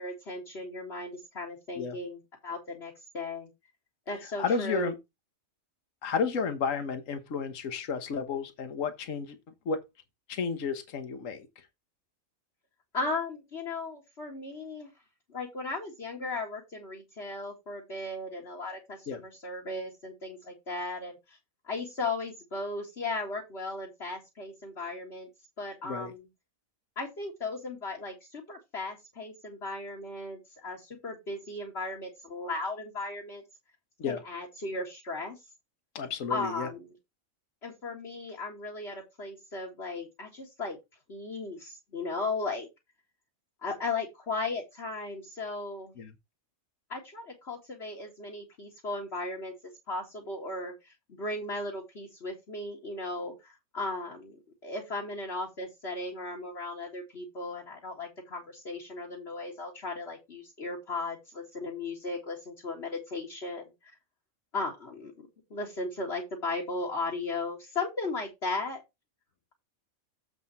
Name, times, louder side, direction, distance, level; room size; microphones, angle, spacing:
voice 1, 0.0-3.5 4.1-4.9 12.9-14.9 15.3-21.4 21.7-25.3 25.6-26.3 27.0-33.4 34.1-35.4 36.3-36.9 37.6-40.8 41.1-42.7 43.6-45.9 46.9-49.6 49.9-54.4 54.6-63.7 64.5-68.8, left 3 dB, 50° left, 2.5 m, -36 dB
voice 2, 4.4-4.9 6.0-9.3 9.7-9.8 10.3-11.5 19.1-19.2 25.8-26.1 34.0-34.2 35.9-36.7 46.0-46.1, left 5 dB, 70° left, 1.5 m, -32 dB
7.7 x 5.9 x 4.2 m
omnidirectional pair, 1.4 m